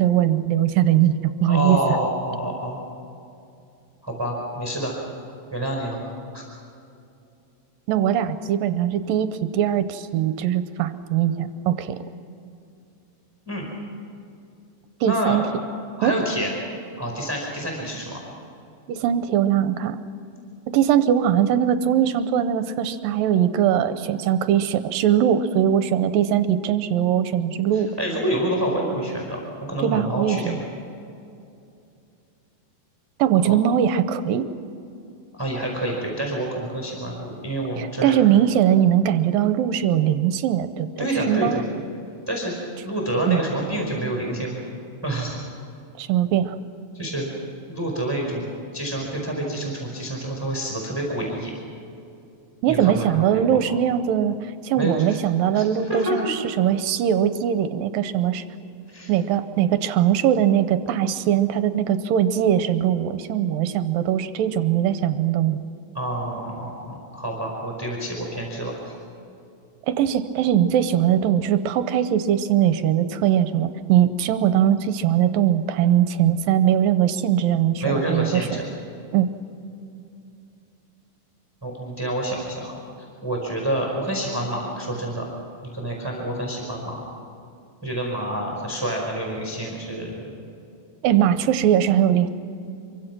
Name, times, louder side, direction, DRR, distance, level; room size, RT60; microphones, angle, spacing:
voice 1, 0.0-1.8 7.9-12.0 15.0-15.5 16.0-16.1 18.9-20.0 20.7-27.9 29.8-30.6 33.2-34.5 37.8-41.6 43.3-43.4 46.0-46.6 52.6-58.4 59.1-65.7 69.9-78.4 79.1-79.3 91.0-92.3, right 10 dB, 80° right, 11 dB, 2.4 m, -21 dB
voice 2, 1.5-2.8 4.0-4.9 5.5-6.0 6.3-6.4 13.5-13.7 15.0-15.4 16.0-16.5 17.0-18.2 27.7-29.4 29.7-30.5 33.5-33.6 35.3-38.2 41.0-41.6 42.3-44.6 45.0-45.4 46.9-47.3 47.7-48.4 48.7-51.5 52.7-53.6 54.8-55.2 55.5-56.3 58.9-59.1 65.9-68.9 77.8-78.7 81.6-82.8 83.2-85.3 85.7-87.0 87.8-90.2, right 1 dB, 5° right, -1 dB, 4.6 m, -27 dB
26.5 x 24.0 x 6.1 m, 2.6 s
omnidirectional pair, 4.1 m